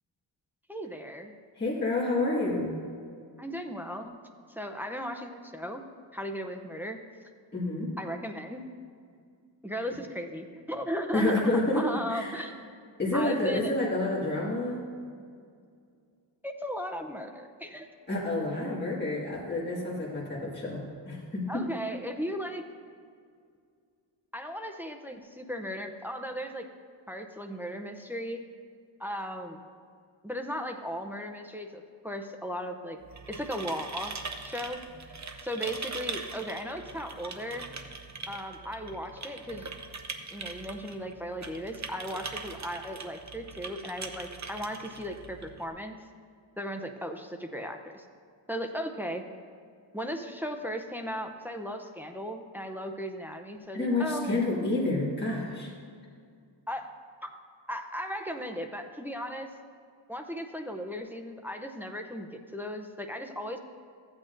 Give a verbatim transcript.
Hey there. Hey girl, how are you? I'm doing well. So I've been watching this show, How to Get Away with Murder. hmm I recommend. Girl, this is crazy. Um, Is it like I've a is been, it like a lot of drama? it's a lot of murder. A, a lot of murder. Uh, That sounds like my type of show. Okay, if you like, I don't want to say it's like super murder, although there's like parts like murder mystery. Um, but it's not like all murder mysteries. Of course, a lot of like it's like a law show. So basically, okay, I know it's kind of older. Um, I watched it because you know you mentioned you like Viola Davis. I watched it because I liked her too, and I would like I wanted to see like her performance. So everyone's like, "Oh, she's such a great actress." So I was like, "Okay." When this show first came out, because I love Scandal and I love Grey's Anatomy, so I I was like, didn't watch "Oh, Scandal either. Gosh. I I, I recommend it." But to be honest, once it gets to, like the later seasons, I just never can get to those. Like I just always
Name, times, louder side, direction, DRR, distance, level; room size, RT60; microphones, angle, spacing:
voice 1, 0.7-1.3 3.4-4.2 4.5-5.8 6.1-7.0 8.0-8.6 9.6-11.3 11.8-12.5 13.1-13.7 16.4-17.9 21.5-22.7 24.3-26.7 27.1-28.4 29.0-29.6 30.2-33.0 33.3-34.1 34.4-35.1 35.4-37.7 38.3-39.7 40.3-46.0 46.6-48.0 48.5-49.3 49.9-54.4 56.7-56.9 57.2-57.3 57.7-59.5 60.1-63.6, equal, 5° right, 5 dB, 0.6 m, -36 dB
voice 2, 1.6-2.8 7.5-7.9 11.1-11.8 12.1-12.4 13.0-14.8 18.1-20.8 21.1-21.4 53.7-55.7, left 2 dB, 20° left, -6 dB, 1.9 m, -29 dB
sound 1, 33.0-45.7, right 4 dB, 40° right, 0.7 m, -41 dB
14.5 x 8.7 x 2.6 m, 2.2 s
wide cardioid pair, 95°, 46 cm